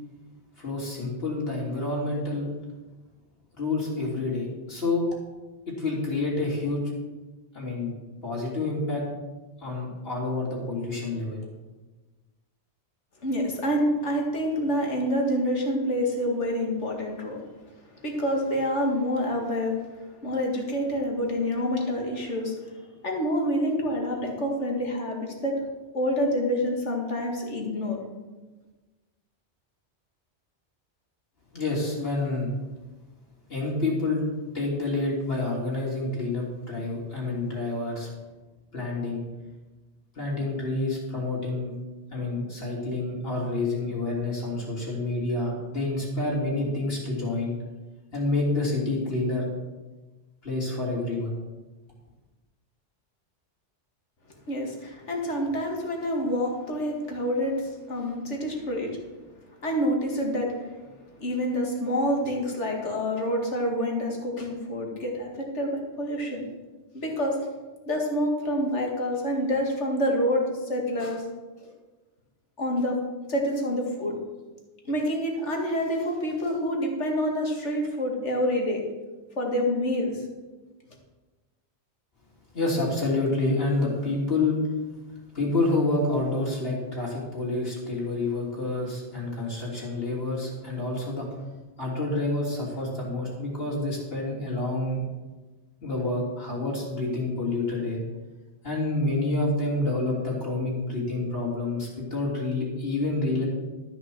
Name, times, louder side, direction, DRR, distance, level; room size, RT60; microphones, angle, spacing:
voice 1, 0.6-2.5 3.5-5.0 5.7-6.8 7.5-7.9 8.2-9.0 9.6-11.4 31.5-32.5 33.5-34.2 34.5-38.1 38.7-39.2 40.1-41.7 42.1-47.5 48.1-49.4 50.4-51.3 82.5-84.6 85.3-91.3 91.8-95.0 95.8-98.0 98.6-103.5, left 2 dB, 55° left, -4 dB, 3.4 m, -28 dB
voice 2, 13.2-17.4 18.0-19.8 20.2-22.5 23.0-25.6 25.9-28.0 54.5-59.0 59.6-60.7 61.2-66.5 66.9-67.4 67.9-71.2 71.6-71.7 72.6-73.0 73.3-74.1 74.9-78.8 79.4-80.1, equal, 80° left, 0 dB, 2.3 m, -27 dB
13.0 x 6.0 x 6.3 m, 1.2 s
omnidirectional pair, 1.2 m